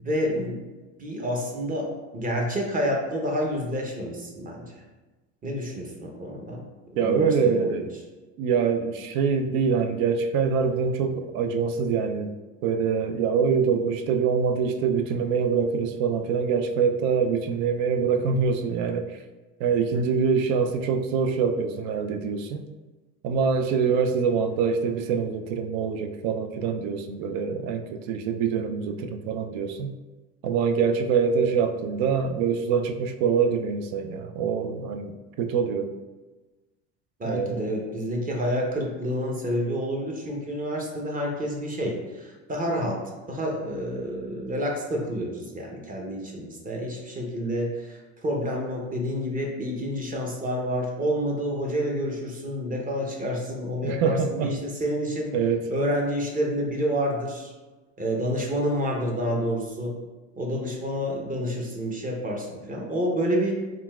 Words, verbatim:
Ve bir aslında gerçek hayatla daha yüzleşmemişsin bence. Ne düşünüyorsun o konuda? Ya Üniversitede öyle olduğun için. ya şey değil yani gerçek hayat harbiden çok acımasız yani. Böyle ya öyle de olur işte bir olmadı işte bütünlemeye bırakırız falan filan. Gerçek hayatta bütünlemeye bırakamıyorsun yani. Yani ikinci bir şansı çok zor şey yapıyorsun elde ediyorsun. Ama işte üniversite zamanında işte bir sene uzatırım ne olacak falan filan diyorsun böyle en kötü işte bir dönem uzatırım falan diyorsun. Ama gerçek hayata şey yaptığında böyle sudan çıkmış balığa dönüyor insan ya. O hani kötü oluyor. Belki de evet, bizdeki hayal kırıklığının sebebi olabilir. Çünkü üniversitede herkes bir şey. Daha rahat, daha e, relax takılıyoruz yani kendi içimizde. Hiçbir şekilde problem yok. Dediğin gibi hep bir ikinci şanslar var. Olmadı hocayla görüşürsün, dekana çıkarsın, onu yaparsın. Bir işte senin için Evet. öğrenci işlerinde biri vardır. E, danışmanın vardır daha doğrusu. O danışmana danışırsın, bir şey yaparsın falan. O böyle bir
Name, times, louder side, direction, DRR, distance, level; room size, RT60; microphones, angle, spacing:
voice 1, 0.0-0.6 1.0-1.9 2.1-4.8 5.4-6.6 7.0-7.7 37.2-55.3 55.7-57.5 58.0-59.9 60.4-63.6, equal, 25° right, -1 dB, 0.7 m, -29 dB
voice 2, 7.0-7.9 8.4-12.3 12.6-19.2 19.6-22.7 23.2-29.9 30.4-35.9 37.2-37.6 53.8-54.5 55.3-55.6, right 6 dB, 65° right, 7 dB, 0.5 m, -25 dB
3.8 x 2.3 x 2.3 m, 1.2 s
supercardioid pair, 95°, 36 cm